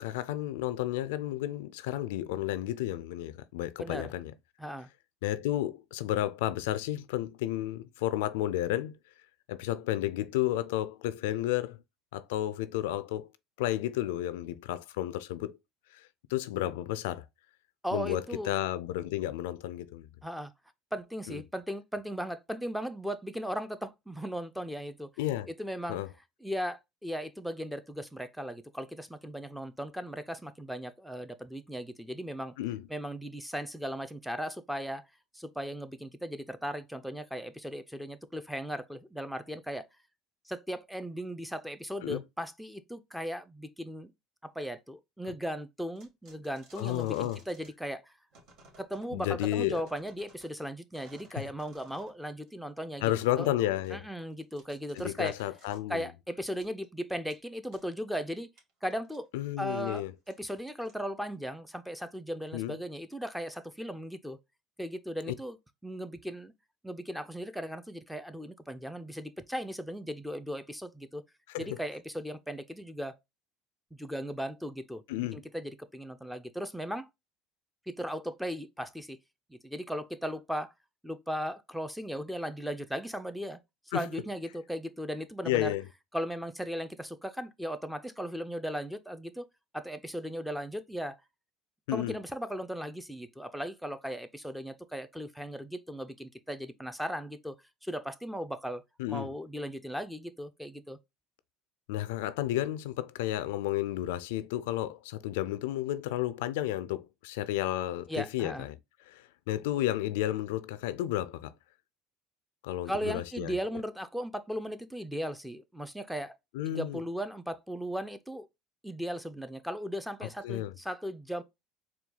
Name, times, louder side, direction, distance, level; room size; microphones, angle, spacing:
voice 1, 0.0-4.3 5.2-9.0 9.5-11.8 12.1-13.3 13.6-15.6 15.9-17.2 17.9-20.1 21.3-21.4 25.2-25.5 25.9-26.1 32.6-32.9 42.0-42.2 46.8-47.4 49.1-49.8 51.4-51.5 53.0-54.0 55.0-56.1 59.3-60.1 62.5-62.8 65.3-65.4 71.5-71.7 75.1-75.4 83.9-84.1 85.4-85.8 91.9-92.2 99.0-99.3 101.9-108.8 109.1-111.5 112.6-113.5 116.5-117.0 120.4-120.7, left 14 dB, 85° left, 0.3 m, -32 dB
voice 2, 3.8-4.1 4.6-4.9 17.8-18.5 20.2-20.5 20.9-25.1 25.5-26.0 26.4-32.5 32.9-35.1 35.3-39.9 40.5-44.1 44.4-48.1 48.8-53.1 53.4-53.5 53.9-55.4 55.9-58.5 58.8-59.3 59.6-64.4 64.8-65.6 65.8-66.5 66.8-71.2 71.6-73.1 73.9-75.0 75.3-77.1 77.9-79.2 79.5-80.7 81.0-83.6 83.9-85.7 86.1-89.5 89.7-91.2 91.9-97.6 97.8-98.8 99.1-101.0 108.1-108.7 112.9-116.3 116.7-118.5 118.8-121.4, equal, ahead, 0.5 m, -37 dB
sound 1, 45.9-47.7 48.3-49.1 49.7-50.6 50.9-52.2 52.5-52.6 53.2-53.3 53.8-53.9 54.3-55.8 56.4-56.9 57.3-57.4 57.7-57.8 58.6-59.2 59.8-60.0 60.3-61.3, right 2 dB, 60° right, 1.8 m, -59 dB
4.3 x 2.3 x 3.8 m
supercardioid pair, 90°, 0 cm